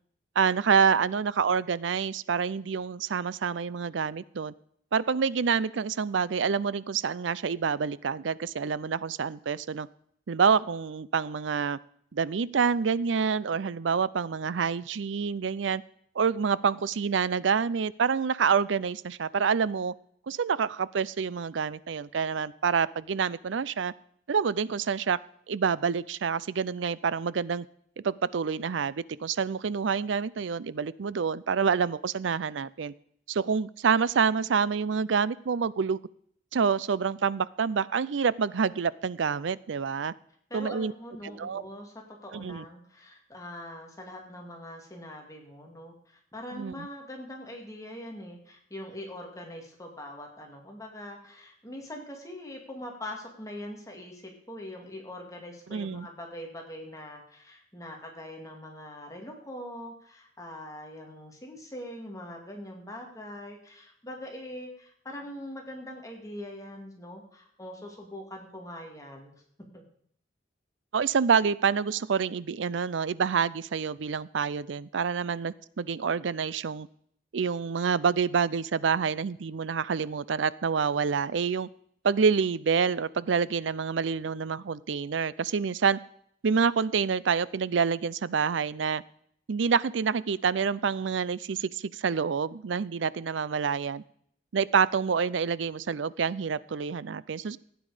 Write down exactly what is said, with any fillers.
Ah, naka-ano, naka-organize para hindi yung sama-sama yung mga gamit dun. Para 'pag may ginamit kang isang bagay alam mo rin kung saan nga siya ibabalik kaagad kasi alam mo na kung saan puwesto ng halimbawa kung pang mga damitan ganyan or halimbawa pang mga hygiene ganyan or mga pangkusina na gamit, parang naka-organize na siya para alam mo kung saan nakakapuwesto yung mga gamit na yun. Kaya naman para 'pag ginamit mo naman siya, alam mo din kung saan siya ibabalik siya kasi gano'n nga yung parang magandang ipagpatuloy na habit, eh, kung saan mo kinuha yung gamit na yun, ibalik mo doon para alam mo kung saan hahanapin. So, kung sama-sama-sama yung mga gamit mo, magulo, so sobrang tambak-tambak, ang hirap maghagilap ng gamit, 'di ba? So, Pero mainam alam mo 'no, gano'n. oo, sa totoo Mm, lang, ah, sa lahat ng mga sinabi mo 'no, parang mm, magandang idea 'yan, eh, yung i-organize ko bawat ano. Kumbaga minsan kasi pumapasok na 'yan sa isip ko, eh, yung i-organize ko yung hmm, mga bagay-bagay na na kagaya ng mga relo ko, ah, yang singsing, yung mga ganyang bagay. Kumbaga, eh, parang magandang idea 'yan 'no, o susubukan ko nga 'yan. o isang bagay pa na gusto ko ring ibi ano 'no, ibahagi sa'yo bilang payo din para naman mas maging organize yung yung mga bagay-bagay sa bahay na hindi mo nakakalimutan at nawawala, eh, yung pagle-label or paglalagay ng mga malilinaw na mga container. Kasi minsan may mga container tayo pinaglalagyan sa bahay na hindi natin nakikita, meron pang mga nagsisiksik sa loob na hindi natin namamalayan, na ipatong mo or nailagay mo sa loob kaya ang hirap tuloy hanapin. So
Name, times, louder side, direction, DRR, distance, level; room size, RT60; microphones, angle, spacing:
voice 1, 0.4-4.5 4.9-9.9 10.3-11.8 12.1-15.8 16.2-19.9 20.3-23.9 24.3-25.2 25.5-27.7 28.0-32.9 33.3-36.0 36.5-40.1 40.5-40.9 41.2-41.6 42.3-42.6 46.5-46.9 55.7-56.1 70.9-76.9 77.3-81.7 82.0-86.0 86.4-89.0 89.5-94.0 94.5-97.6, right 6 dB, 85° right, 19 dB, 0.5 m, -27 dB
voice 2, 40.5-69.3 69.7-69.8, left 1 dB, 20° left, 1 dB, 2.3 m, -42 dB
15.5 x 9.3 x 5.0 m, 0.66 s
head